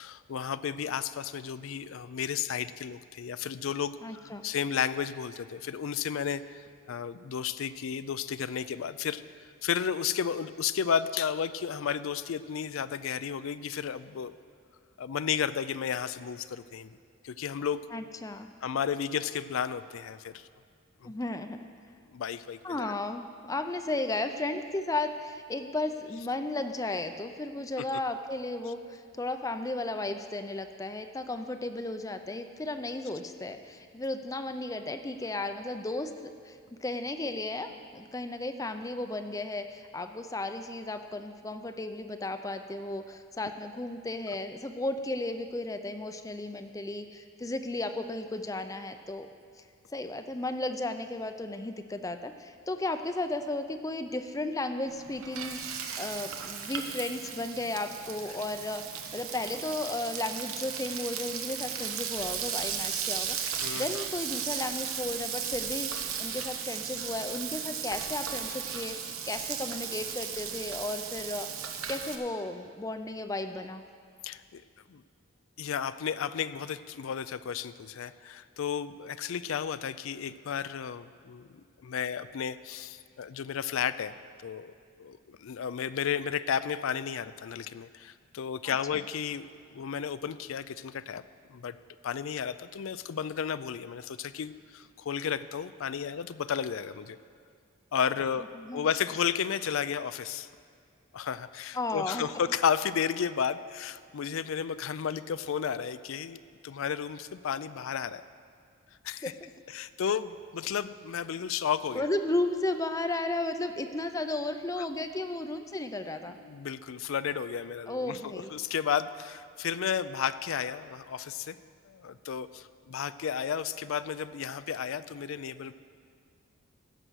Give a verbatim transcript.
वहाँ पे भी आस-पास में जो भी अ, मेरे साइड के लोग थे या फिर जो लोग अच्छा। सेम लैंग्वेज बोलते थे, फिर उनसे मैंने अ, दोस्ती की। दोस्ती करने के बाद फिर फिर उसके ब उसके बाद क्या हुआ कि हमारी दोस्ती इतनी ज़्यादा गहरी हो गई कि फिर अब अ, मन नहीं करता कि मैं यहाँ से मूव करूँ कहीं भी। क्योंकि हम लोग अच्छा। हमारे वीकेंड्स के प्लान होते हैं फिर उम, बाइक-वाइक पे जाना। हाँ, आपने सही कहा है, फ्रेंड्स के साथ एक बार स मन लग जाए, तो फिर वो जगह आपके लिए वो थोड़ा फैमिली वाला वाइब्स देने लगता है, इतना कंफर्टेबल हो जाता है, फिर आप नहीं सोचते हैं। फिर उतना मन नहीं करता है, ठीक है यार, मतलब दोस्त कहने के लिए है, कहीं न कहीं फैमिली वो बन गए हैं। आपको सारी चीज़ आप कन कंफर्टेबली बता पाते हो, साथ में घूमते हैं, सपोर्ट के लिए भी कोई रहता है इमोशनली, मेंटली, फिज़िकली आपको कहीं को जाना है तो सही बात है, मन लग जाने के बाद तो नहीं दिक्कत आता। तो क्या आपके साथ ऐसा हुआ कि कोई डिफरेंट लैंग्वेज स्पीकिंग अ, भी फ्रेंड्स बन गए आपको और मतलब पहले तो अ, लैंग्वेज जो सेम बोल रहे हैं उनके साथ फ्रेंडशिप हुआ होगा, वाइब मैच किया होगा। देन कोई दूसरा लैंग्वेज बोल रहा है बट फिर भी उनके साथ फ्रेंडशिप हुआ है, उनके साथ कैसे आप फ्रेंडशिप किए? कैसे कम्युनिकेट करते थे और फिर अ, कैसे वो बॉन्डिंग या वाइब बना? या आपने आपने एक बहुत अच्छ बहुत अच्छा क्वेश्चन पूछा है। तो एक्चुअली क्या हुआ था कि एक बार उम, मैं अपने अ, जो मेरा फ्लैट है तो अ, मे मेरे मेरे टैप में पानी नहीं आ रहा था नलके में। तो क्या हुआ अच्छा। कि वो मैंने ओपन किया किचन का टैप बट पानी नहीं आ रहा था तो मैं उसको बंद करना भूल गया। मैंने सोचा कि खोल के रखता हूँ, पानी आएगा तो पता लग जाएगा मुझे। और वो वैसे खोल के मैं चला गया ऑफ़िस। तो ओह! काफ़ी देर के बाद मुझे मेरे मकान मालिक का फ़ोन आ रहा है कि तुम्हारे रूम से पानी बाहर आ रहा है। तो मतलब मैं बिल्कुल शॉक हो गया। मतलब रूम से बाहर आ रहा है मतलब इतना ज़्यादा ओवरफ्लो हो गया कि वो रूम से निकल रहा था? बिल्कुल फ्लडेड हो गया मेरा रूम। ओह भाई! उसके बाद फिर मैं भाग के आया वहाँ ऑफ़िस से। अ, तो भाग के आया उसके बाद मैं जब यहाँ पे आया तो मेरे नेबर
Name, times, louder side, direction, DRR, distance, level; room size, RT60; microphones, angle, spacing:
voice 1, 0.0-9.2 9.6-14.3 15.0-17.0 17.2-17.9 18.6-20.5 21.0-21.1 22.1-22.9 27.8-27.9 63.6-64.0 74.2-74.6 74.9-75.0 75.6-81.5 81.8-84.7 85.0-89.5 89.7-91.2 91.5-91.8 92.0-97.2 97.9-98.5 98.7-100.5 101.1-108.2 109.0-109.3 109.7-112.1 114.8-114.9 116.3-121.6 121.9-125.7, left 7 dB, 75° left, 15 dB, 0.4 m, -33 dB
voice 2, 4.0-4.4 17.9-18.5 21.0-21.6 22.6-36.1 36.4-49.3 49.9-55.6 56.0-58.8 59.1-71.5 71.9-73.8 88.6-88.7 98.6-98.8 101.7-102.3 109.2-109.5 111.9-116.4 117.9-118.5, left 2 dB, 15° left, 8 dB, 0.5 m, -34 dB
Frying (food), 54.9-72.2, right 8 dB, 85° right, 1.0 m, -36 dB
15.5 x 6.8 x 6.3 m, 2.2 s
head